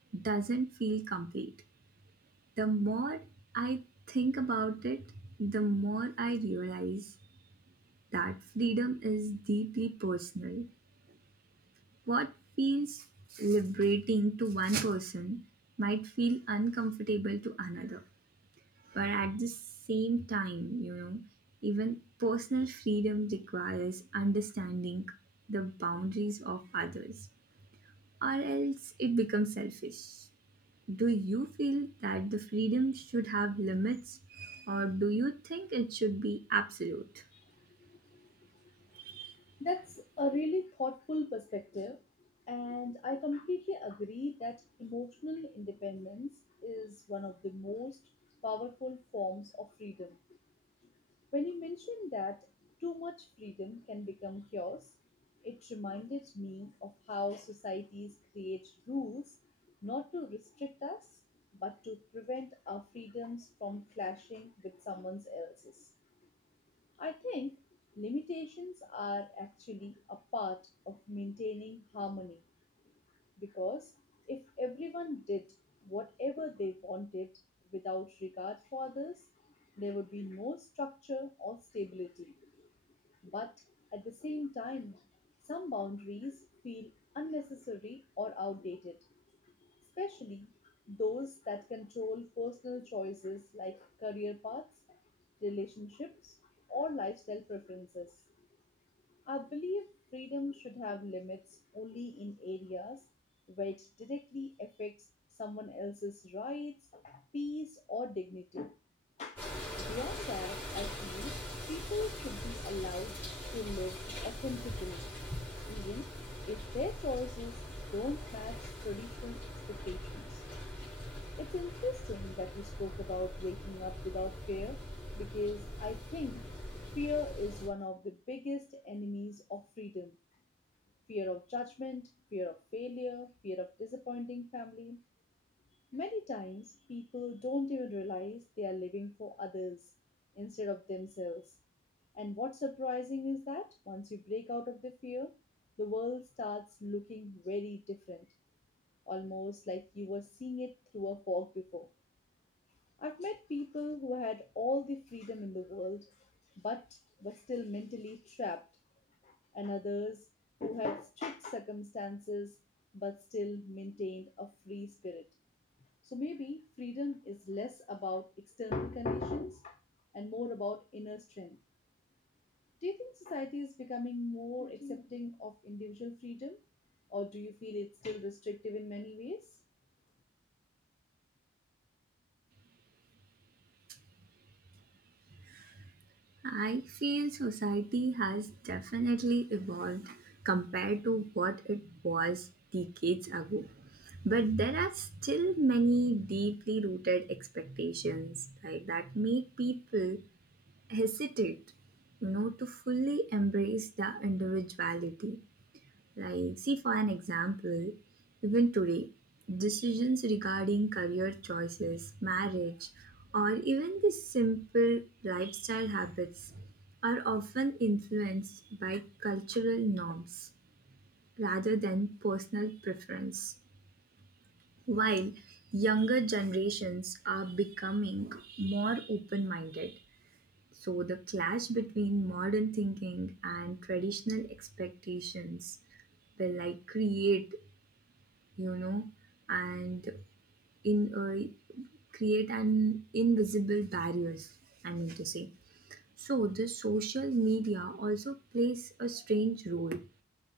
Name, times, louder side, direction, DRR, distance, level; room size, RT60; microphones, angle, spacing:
voice 1, 0.1-1.5 2.6-3.2 3.5-3.8 4.1-5.0 5.4-7.0 8.1-10.6 12.1-12.3 12.6-13.0 13.3-15.4 15.8-18.0 18.9-19.6 19.9-21.2 21.6-25.1 25.5-27.1 28.2-30.2 30.9-37.0 39.0-39.3 185.5-185.6 186.4-192.5 192.7-193.7 194.2-198.4 198.6-200.2 200.9-201.6 202.2-205.4 206.2-207.9 208.4-209.1 209.5-212.9 213.3-216.6 217.0-218.5 218.8-220.5 221.4-223.5 224.9-225.3 225.7-229.9 230.8-235.7 236.4-237.4 238.6-239.0 239.5-240.1 240.8-241.5 241.7-241.8 242.1-244.5 244.8-245.5 245.9-250.0, right 3 dB, 45° right, 10 dB, 0.6 m, -32 dB
voice 2, 37.3-38.3 38.9-42.0 42.5-46.3 46.6-48.0 48.4-50.2 51.3-52.4 52.8-54.9 55.4-59.2 59.8-61.1 61.5-65.9 67.0-67.6 68.0-70.6 70.9-72.4 73.4-73.9 74.3-75.5 75.8-77.3 77.7-79.2 79.8-82.3 82.6-82.7 83.2-83.5 83.9-85.0 85.5-89.0 90.0-90.5 90.9-95.0 95.4-96.4 96.7-98.1 99.3-101.4 101.7-103.0 103.5-104.9 105.4-108.7 109.2-109.6 109.9-111.3 111.7-113.2 113.5-114.0 114.2-115.0 115.7-116.1 116.4-119.4 119.7-124.8 125.2-126.5 127.0-130.2 131.1-135.0 135.9-139.8 140.4-141.4 142.1-145.3 145.8-148.3 149.1-151.9 153.0-156.3 156.5-158.6 159.2-160.2 160.6-162.5 162.9-165.2 166.0-169.8 170.1-171.6 172.8-176.6 177.1-179.5, left 3 dB, 35° left, 7 dB, 0.4 m, -39 dB
sound 1, 109.4-127.7, equal, 10° left, 4.0 m, -42 dB
5.9 x 4.8 x 3.7 m, 0.30 s
head